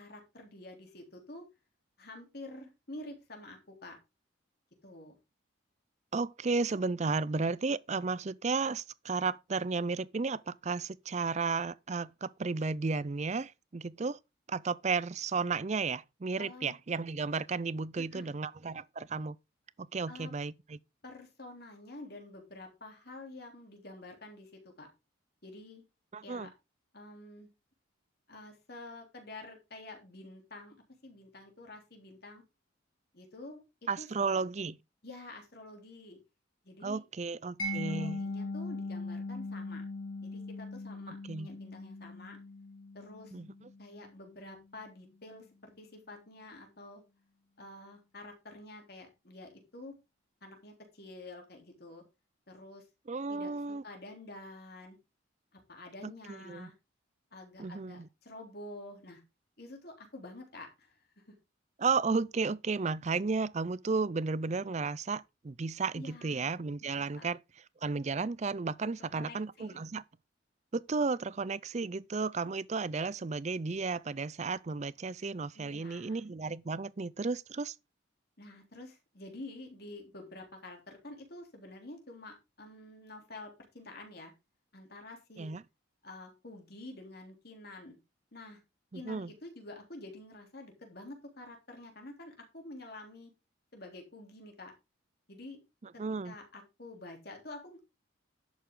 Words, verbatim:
karakter dia di situ tuh hampir mirip sama aku, Kak, gitu. Oke, sebentar. Berarti, eee, maksudnya s karakternya mirip ini apakah secara, eee, kepribadiannya gitu atau personanya ya, mirip Eee, ya, yang digambarkan di buku itu mhm, dengan karakter kamu? Oke oke, eee, baik baik. personanya dan beberapa hal yang digambarkan di situ, Kak. Jadi ya, Mhm, mmm, eee, sekedar kayak bintang, apa sih bintang itu, rasi bintang gitu, itu sama. astrologi? Ya, astrologi. Jadi Oke oke. astrologinya tuh digambarkan sama. Jadi kita tuh sama, Oke. punya bintang yang sama, terus Mhm. kayak beberapa detail seperti sifatnya atau, eee, karakternya kayak dia itu anaknya kecil kayak gitu, terus tidak Mmm, suka dandan, apa adanya, oke. agak-agak Mhm. ceroboh. Nah, itu tuh aku banget, Kak. Oh, oke oke. Makanya kamu tuh bener-bener ngerasa bisa Iya, gitu ya menjalankan heeh, bukan menjalankan, bahkan seakan-akan kamu terkoneksi. ngerasa betul, terkoneksi gitu. Kamu itu adalah sebagai dia pada saat membaca si novel ini. Ini Iya. menarik banget nih. Terus terus? Nah, terus jadi di beberapa karakter kan itu sebenarnya cuma, mmm, novel percintaan ya, antara si, Ya. eee, Kugi dengan Kinan. Nah, Kinan Mhm. itu juga aku jadi ngerasa deket banget tuh karakternya, karena kan aku menyelami sebagai Kugi nih, Kak. Jadi Mhm. ketika aku baca tuh aku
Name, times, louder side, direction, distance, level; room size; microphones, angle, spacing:
voice 1, 0.0-1.4 2.0-4.0 4.8-5.2 16.4-16.8 18.0-18.4 20.1-20.3 21.0-24.9 25.4-25.8 26.2-26.5 26.9-27.5 28.3-30.8 31.0-32.4 33.1-33.6 34.0-34.4 35.0-36.2 36.6-37.0 37.6-39.8 40.2-42.4 42.9-43.4 43.8-47.0 47.6-49.9 50.4-52.0 52.5-52.9 53.3-55.0 55.5-56.7 57.3-59.2 59.6-61.3 65.9-66.5 66.8-67.3 69.1-69.8 75.5-76.3 78.4-84.3 84.7-85.5 86.0-88.0 88.3-88.6 88.9-93.3 93.7-94.7 95.3-95.6 95.9-97.8, left 2 dB, 50° left, 3.4 m, -48 dB
voice 2, 6.1-14.2 14.5-19.4 19.8-20.8 26.1-26.5 33.9-34.8 36.8-38.2 41.3-41.5 43.3-43.5 53.1-53.8 56.0-56.7 57.6-58.1 61.8-67.4 67.8-70.0 70.7-77.7 85.4-85.6 88.9-89.3 95.8-96.3, right 4 dB, 35° right, 0.4 m, -33 dB
Mallet percussion, 37.6-44.4, left 2 dB, 75° left, 3.4 m, -40 dB
11.0 x 8.3 x 3.8 m
head